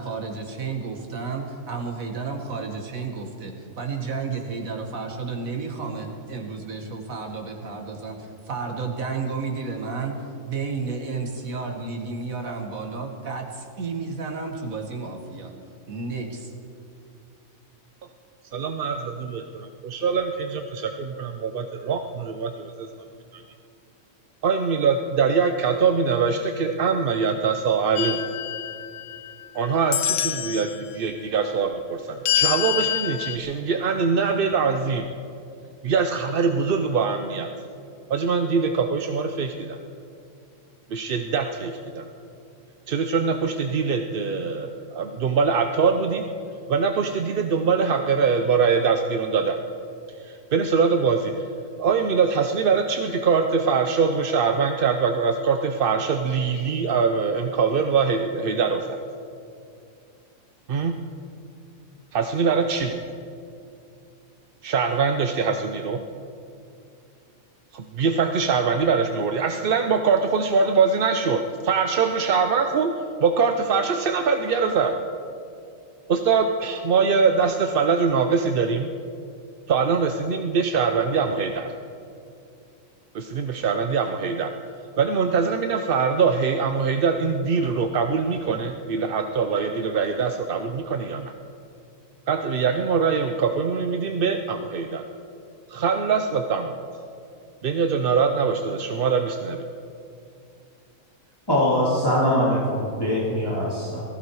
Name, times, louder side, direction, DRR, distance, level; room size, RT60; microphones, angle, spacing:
voice 1, 0.0-10.2 10.5-15.5 15.9-16.5, right 4 dB, 85° right, 3 dB, 2.1 m, -32 dB
voice 2, 18.5-22.9 23.3-23.4 24.4-28.2 29.5-35.1 35.8-37.5 38.1-39.8 40.9-42.0 42.9-46.2 46.7-49.6 50.2-51.3 51.8-59.0 60.7-61.0 62.1-63.0 64.6-66.0 67.7-72.9 73.2-75.0 76.1-78.9 79.7-81.7 83.1-84.5 85.0-91.3 92.3-95.0 95.7-96.7 97.6-99.7, right 5 dB, 50° right, 6 dB, 0.7 m, -23 dB
sound 1, 28.0-29.4 29.9-30.8 32.3-33.4, left 11 dB, 70° left, 0.9 m, -26 dB
voice 3, 101.5-104.0, equal, 15° left, -6 dB, 2.6 m, -22 dB
19.0 x 14.5 x 4.8 m, 2.6 s
omnidirectional pair, 1.4 m